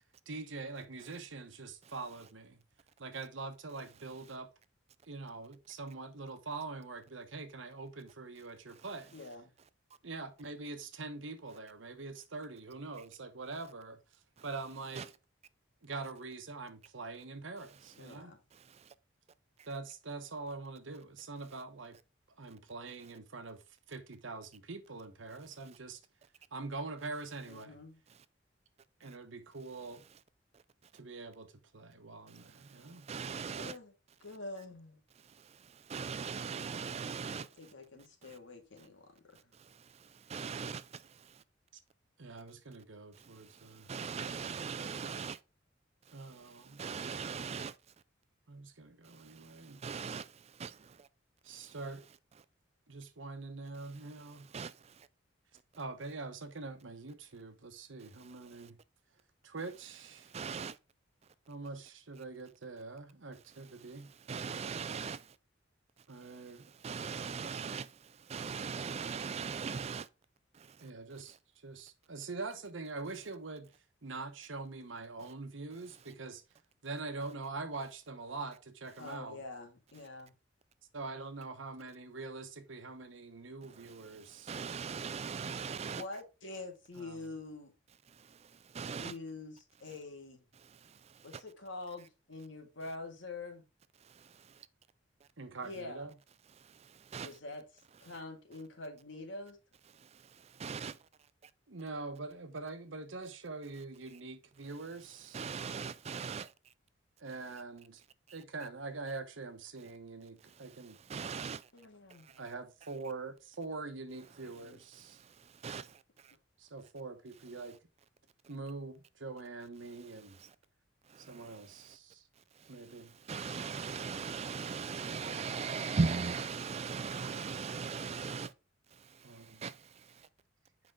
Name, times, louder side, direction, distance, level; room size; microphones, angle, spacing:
voice 1, 0.3-2.6 3.0-4.5 5.0-9.1 10.0-14.0 14.4-15.1 15.8-18.3 19.6-22.0 22.4-23.6 23.9-26.0 26.5-27.8 29.0-30.0 30.9-33.1 42.2-43.9 46.1-46.8 48.5-49.8 51.4-52.0 52.9-54.5 55.8-58.8 59.4-60.3 61.5-64.1 66.1-66.7 70.8-73.7 74.0-76.4 76.8-79.4 80.9-84.5 87.0-87.2 95.4-96.1 101.7-105.4 107.2-108.0 108.3-111.0 112.3-115.2 116.6-117.8 118.5-120.4 121.2-122.2 122.7-123.1 129.2-129.7, right 3 dB, 80° right, 1.0 m, -44 dB
voice 2, 9.1-9.5 18.0-18.4 27.5-28.0 33.6-33.9 34.2-35.0 37.3-39.5 79.0-80.3 86.0-87.7 89.0-90.4 91.2-93.6 95.6-96.1 97.2-97.6 98.0-99.6 111.7-112.3 114.6-114.8, left 2 dB, 75° left, 2.1 m, -46 dB
voice 3, 18.5-18.9 29.0-29.1 32.3-33.8 35.3-37.5 38.2-38.4 39.6-41.4 43.1-45.4 46.1-47.8 49.0-51.1 51.5-51.7 54.1-55.1 58.2-58.7 60.2-60.8 63.9-65.4 66.2-70.1 70.5-70.9 83.7-86.0 88.1-89.1 90.6-91.4 94.0-94.7 96.6-97.3 100.0-101.0 105.3-106.5 110.4-110.7 111.0-111.7 112.2-112.4 115.1-116.3 120.1-120.5 121.1-121.6 122.6-128.5 128.9-130.3, right 5 dB, 35° right, 0.4 m, -40 dB
7.6 x 5.2 x 3.7 m
head